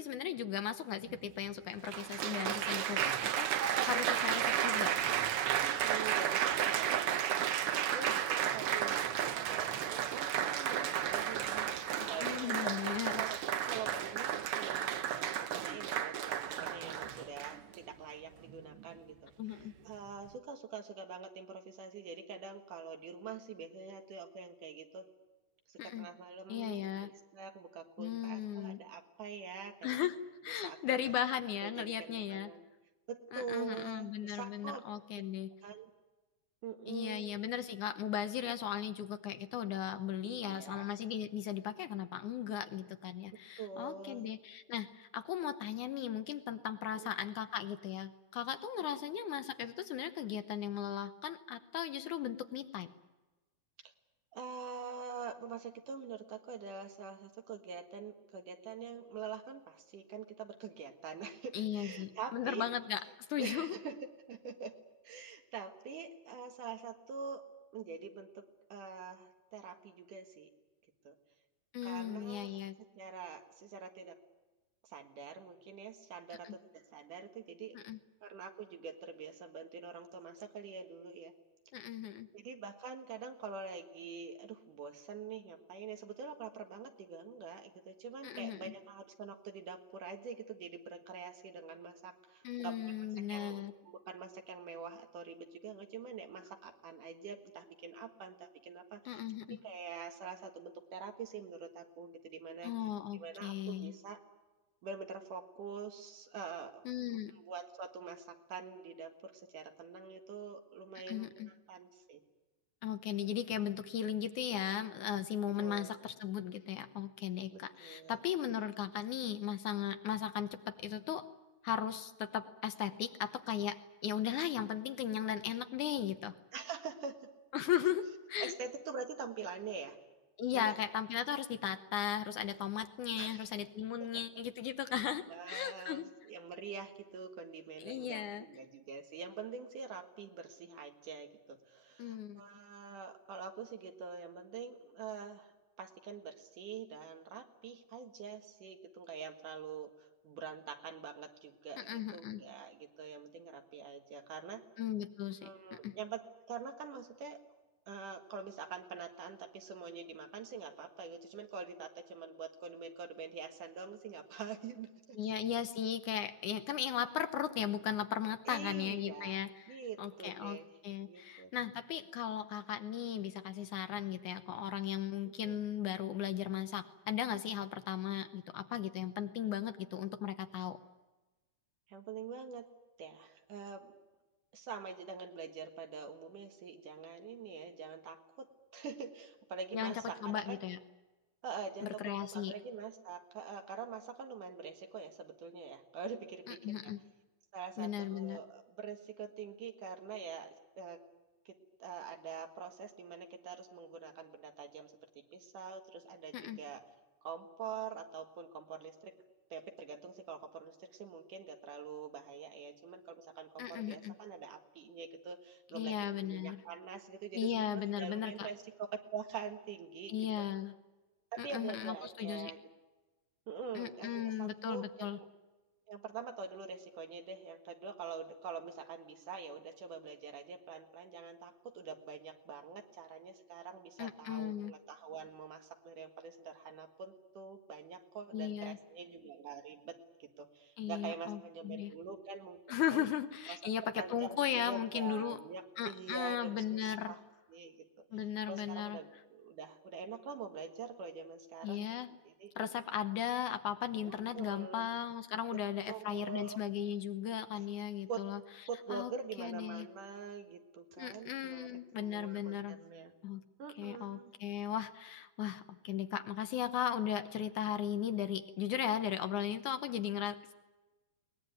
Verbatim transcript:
Sebenarnya juga masuk nggak sih ke tipe yang suka improvisasi dan sesuatu atau harus secara resep juga? Mmm, bener. Kalau banyak pasti ya pasti ini kan sesuatu yang sudah tidak layak digunakan gitu. Mhm. Eee, suka suka suka banget improvisasi. Jadi kadang kalau di rumah sih biasanya tuh aku yang kayak gitu. Suka Mhm. tengah malam Iya ya. iseng buka kulkas, "Oh Mmm. ada apa ya?" Kayak bisa aku Dari bahan ya, aku jadikan ngelihatnya ya? makanan. Heeh heeh, Betul, bener bisa bener, kok oke deh. gitu kan. Iya iya, Mhm. bener sih Kak, mubazir ya soalnya juga kayak kita udah beli ya selama Iya. masih di bisa dipakai kenapa enggak gitu kan ya. Oke deh. Betul. Nah, aku mau tanya nih mungkin tentang Mhm. perasaan Kakak gitu ya. Kakak tuh ngerasanya masak itu tuh sebenarnya kegiatan yang melelahkan atau justru bentuk me time? Eee, memasak itu menurut aku adalah salah satu kegiatan kegiatan yang melelahkan pasti, kan kita berkegiatan. Iya sih, bener Tapi banget Kak, setuju. tapi, eee, salah satu menjadi bentuk, eee, terapi juga sih, gitu. Karena Mmm, iya iya. secara secara tidak sadar mungkin ya, sadar Mhm. atau tidak sadar itu jadi Mhm. karena aku juga terbiasa bantuin orang tua masak kali ya dulu ya. Mhm mhm. Jadi bahkan kadang kalau lagi, aduh bosen nih ngapain ya, sebetulnya aku lapar banget juga enggak gitu, cuman Mhm kayak mhm. banyak menghabiskan waktu di dapur aja gitu, jadi berkreasi dengan masak. Nggak mungkin Mmm, masak yang bener. bukan masak yang mewah atau ribet juga nggak, cuman ya masak apaan aja, entah bikin apa entah bikin apa. Mhm Ini mhm. kayak salah satu bentuk terapi sih menurut aku gitu, di mana Oh, di mana aku oke. bisa bener-bener fokus, eee, Mmm. membuat suatu masakan di dapur secara tenang itu lumayan Mhm mhm. menyenangkan sih. Oke nih, jadi kayak bentuk healing gitu ya, eee, si momen masak Betul. tersebut gitu ya, oke deh Kak. Betul. Tapi menurut Kakak nih, masanga masakan cepet itu tuh harus tetap estetik atau kayak, ya udahlah yang penting kenyang dan enak deh gitu? Estetik tuh berarti tampilannya ya? Iya, Enggak? kayak tampilnya tuh harus ditata, harus ada tomatnya, harus ada timunnya, gitu-gitu Kak. Wah, yang meriah gitu kondimennya, enggak sih, Iya. enggak juga sih, yang penting sih rapih, bersih aja gitu. Mmm. Eee, kalau aku sih gitu, yang penting, eee, pastikan bersih dan rapih aja sih gitu, nggak yang terlalu berantakan banget juga Mhm gitu, mhm. enggak gitu, yang penting rapi aja. Karena, Mmm, betul sih, mmm, mhm. yang pet karena kan maksudnya, eee, kalau misalkan penataan tapi semuanya dimakan sih nggak apa-apa gitu, cuman kalau ditata cuman buat kondimen-kondimen hiasan doang sih ngapain. Iya iya sih, kayak ya kan yang lapar perut ya, bukan lapar mata kan ya, Iya, gitu ya. gitu Oke deh, oke. gitu. Nah, tapi kalau Kakak nih bisa kasih saran gitu ya, ke orang yang mungkin Mhm. baru belajar masak, ada nggak sih hal pertama gitu, apa gitu yang penting banget gitu untuk mereka tahu? Yang penting banget ya, eee, sama aja dengan belajar pada umumnya sih, jangan ini ya, jangan takut, apalagi Jangan takut masak, coba karena kan gitu ya? heeh, jangan takut coba, Berkreasi. apalagi masak, heeh, karena masak kan lumayan beresiko ya sebetulnya ya, kalau dipikir-pikir Mhm ya. mhm. Salah satu Bener bener. beresiko tinggi karena ya, eee, kit eee, ada proses di mana kita harus menggunakan benda tajam seperti pisau, terus ada Mhm. juga kompor ataupun kompor listrik, tapi tergantung sih kalau kompor listrik sih mungkin nggak terlalu bahaya ya, cuman kalau misalkan kompor Mhm biasa mhm. kan ada apinya gitu, belum Iya lagi minyak bener. panas gitu, jadi Iya, semua bener sudah bener lumayan Kak. resiko kecelakaan tinggi Iya. gitu. Tapi ya Mhm mhm, belajar aku aja setuju sih. gitu. Mhm, eee, Mhm, satu betul yang betul. yang pertama tahu dulu resikonya deh, yang kedua kalau ud kalau misalkan bisa, ya udah coba belajar aja pelan-pelan, jangan takut, udah banyak banget caranya sekarang bisa tahu Mhm. pengetahuan memasak dari yang paling sederhana pun tuh banyak kok dan Iya. kreasinya juga nggak ribet gitu. Nggak Iya, kayak masakan oke zaman deh. dulu kan mungkin proses Iya pakai tungku ya pertanian-pertaniannya mungkin dulu banyak iya, heeh, dan bener. susah sih gitu. Bener Kalau sekarang bener. udah udah udah enak lah mau belajar kalau zaman sekarang, Iya, jadi resep ada, apa-apa di internet mhm, gampang, sekarang udah ada air fryer dan betul. sebagainya juga kan ya, gitu Food loh. food blogger di Oke deh. mana-mana gitu kan, menarik Mhm, bener semua bener. kontennya. Oke Mhm. oke. Wah wah, oke deh Kak, makasih ya Kak udah cerita hari ini dari jujur ya dari obrolan ini tuh aku jadi ngeras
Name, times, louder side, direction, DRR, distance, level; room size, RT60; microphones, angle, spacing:
voice 1, 0.0-4.9 12.0-13.2 19.4-19.7 25.8-26.1 26.5-27.1 28.0-28.8 29.8-30.2 30.4-32.5 33.3-35.5 36.9-52.9 61.5-63.0 63.3-63.7 71.7-72.8 76.4-76.6 77.7-78.0 81.7-82.3 88.2-88.7 92.4-93.7 99.1-99.6 102.6-103.9 106.9-107.3 111.1-111.5 112.8-121.3 121.6-126.3 127.5-128.5 130.4-136.1 137.8-138.5 142.0-142.4 151.8-152.4 154.8-155.5 155.8-155.9 165.2-180.8 189.7-189.9 190.2-190.8 192.0-192.5 196.6-197.0 197.8-198.4 206.3-206.6 213.6-214.1 215.7-216.6 217.3-218.5 220.1-220.7 221.4-222.5 223.8-225.2 234.0-234.7 238.3-238.8 240.8-241.9 242.7-245.4 245.8-247.1 248.1-249.0 251.6-252.1 252.6-258.4 258.9-259.1 259.4-259.9 261.0-262.8 263.2-263.4 263.8-270.5, left 10 dB, 70° left, 10 dB, 2.2 m, -37 dB
Applause, 1.1-1.2 1.8-17.8 18.5-18.8, right 10 dB, 85° right, 1.2 m, -33 dB
voice 2, 5.8-12.7 13.2-19.3 19.8-25.1 25.7-30.1 30.5-31.1 31.6-32.6 33.1-34.8 35.6-35.9 36.6-37.2 40.2-40.9 43.3-44.3 46.9-47.1 48.8-49.0 54.3-62.6 63.4-64.0 64.3-64.8 65.0-67.4 67.7-68.4 68.7-70.5 71.0-71.1 71.8-72.5 73.0-74.1 74.8-77.8 78.2-81.3 82.3-102.7 103.1-104.2 104.8-112.2 115.6-115.9 117.8-118.2 126.5-127.3 128.4-130.0 130.5-130.8 133.2-133.5 134.0-134.2 135.3-145.5 145.8-154.6 155.3-156.2 156.5-157.4 157.9-165.2 168.5-169.4 169.7-170.8 171.1-171.5 175.2-175.6 181.9-182.7 183.0-183.9 184.5-190.6 191.4-191.9 192.3-196.9 197.5-201.0 201.5-204.9 205.3-206.8 207.2-209.1 209.5-220.5 221.3-222.6 223.5-225.3 225.9-242.6 242.9-243.1 243.5-243.6 243.9-247.2 247.5-247.9 248.1-251.9 252.2-252.5 254.0-254.9 255.5-255.6 255.9-256.6 258.1-258.3 258.7-263.1 263.6-264.3, right 6 dB, 70° right, 6 dB, 3.2 m, -45 dB
22.0 x 20.0 x 9.2 m, 1.1 s
omnidirectional pair, 3.9 m